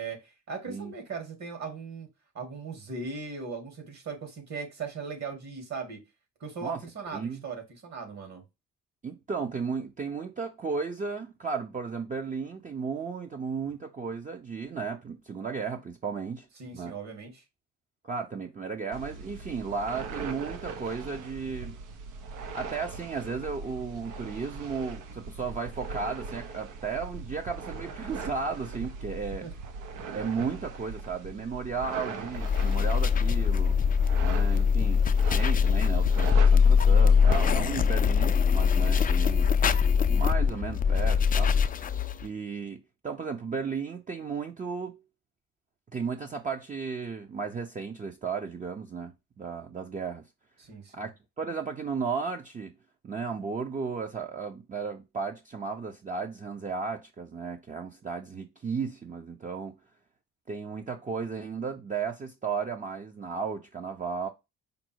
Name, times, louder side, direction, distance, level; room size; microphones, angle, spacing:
voice 1, 0.0-2.1 2.3-6.0 6.4-8.4 16.6-17.4 29.4-29.5 37.2-37.9 50.6-51.1, right 4 dB, 60° right, 2.2 m, -39 dB
voice 2, 7.1-7.4 9.0-16.5 16.7-17.0 18.0-21.8 22.5-29.5 30.1-33.8 34.2-35.0 35.3-39.5 40.1-41.9 42.2-45.0 45.9-50.3 50.9-52.8 53.0-59.8 60.5-64.3, right 5 dB, 25° right, 0.5 m, -34 dB
sound 1, 18.9-37.5, right 4 dB, 85° right, 0.8 m, -40 dB
sound 2, 32.4-42.3, left 6 dB, 30° left, 0.4 m, -22 dB
5.1 x 2.0 x 4.5 m
cardioid pair, 90°, 30 cm